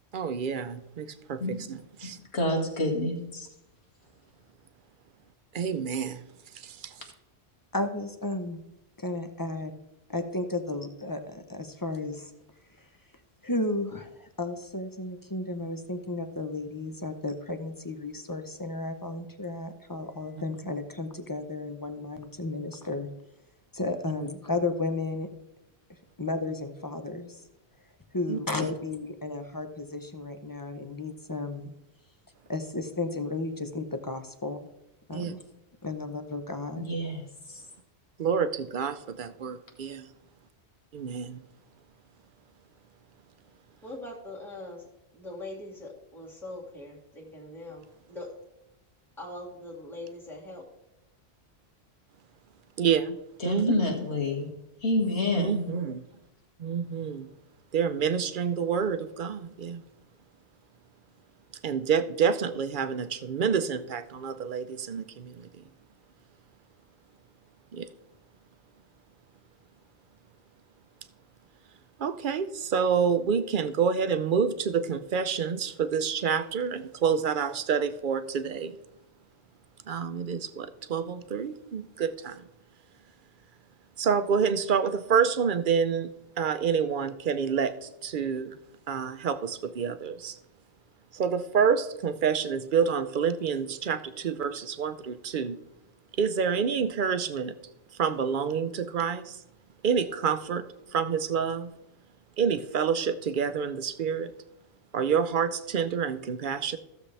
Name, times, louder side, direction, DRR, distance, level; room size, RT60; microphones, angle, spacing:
voice 1, 0.1-2.2 5.5-6.2 6.5-6.9 28.3-28.4 35.1-35.3 38.2-40.0 40.9-41.4 52.8-53.2 53.4-53.8 55.4-56.0 56.6-57.3 57.7-59.8 61.6-65.6 67.7-67.9 72.0-78.8 79.9-82.4 84.0-86.1 86.4-88.6 88.9-90.4 91.1-95.6 96.2-97.5 98.0-99.4 99.8-100.6 100.9-101.7 102.4-104.3 104.9-106.8, right 6 dB, 55° right, 11 dB, 0.7 m, -28 dB
voice 2, 2.0-3.5 36.8-37.6 53.4-54.5 54.8-55.7, left 2 dB, 80° left, 1 dB, 2.3 m, -28 dB
voice 3, 7.7-8.7 9.0-9.7 10.1-12.3 12.8-12.9 13.4-23.1 23.7-25.3 26.2-27.4 28.1-31.7 32.5-34.7 35.1-35.4 35.8-36.9, left 2 dB, 20° left, 7 dB, 0.7 m, -33 dB
voice 4, 43.8-44.9 45.1-48.3 49.2-50.6, left 2 dB, ahead, -3 dB, 2.0 m, -42 dB
15.0 x 7.0 x 3.3 m, 0.90 s
omnidirectional pair, 1.1 m